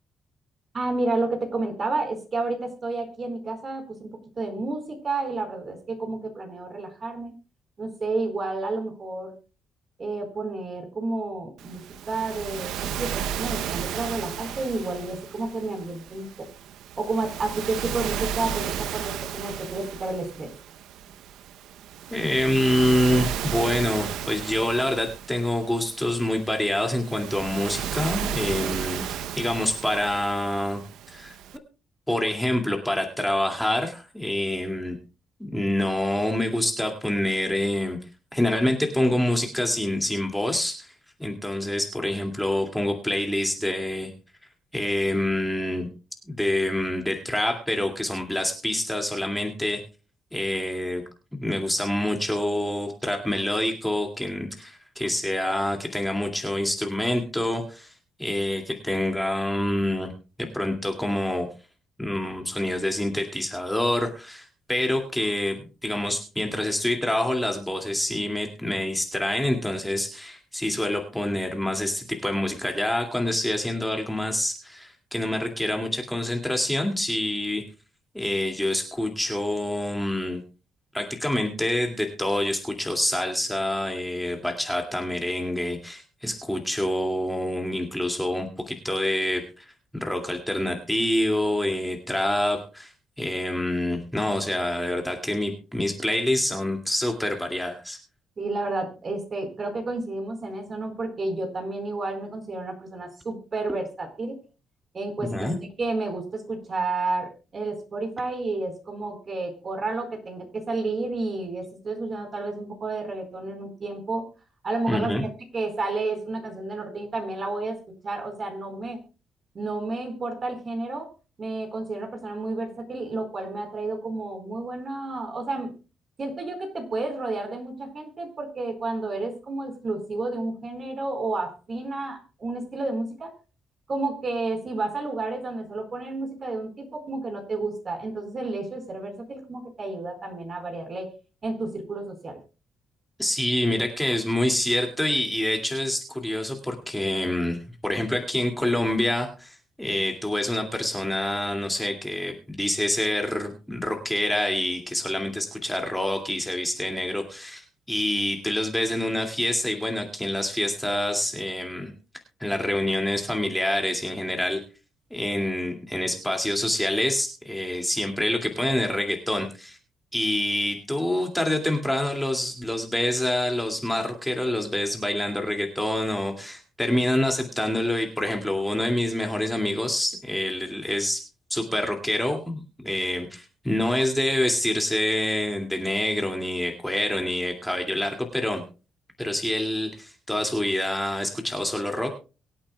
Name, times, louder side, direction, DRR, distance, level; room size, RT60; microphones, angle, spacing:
voice 1, 0.7-4.1 4.4-7.3 7.8-9.3 10.0-11.8 12.1-16.5 17.0-20.5 98.4-104.4 104.9-114.2 114.6-117.8 118.0-119.0 119.5-121.1 121.4-125.7 126.2-133.3 133.9-141.1 141.4-142.4, right 3 dB, 40° right, 5 dB, 4.4 m, -31 dB
Waves surf, 11.6-31.6, right 9 dB, 85° right, 0.6 m, -34 dB
voice 2, 22.1-30.8 31.1-31.4 32.1-35.0 35.4-38.0 38.3-40.9 41.2-44.1 44.7-45.9 46.2-49.8 50.3-51.0 51.3-57.9 58.2-60.1 60.4-61.5 62.0-77.6 78.1-80.4 80.9-89.7 89.9-98.0 105.3-105.5 114.9-115.2 143.2-147.6 147.8-161.9 162.4-164.6 165.1-169.8 170.1-181.2 181.5-188.6 189.2-192.2, left 1 dB, 5° left, 3 dB, 2.2 m, -26 dB
24.0 x 8.7 x 2.2 m, 0.32 s
cardioid pair, 90°, 0 cm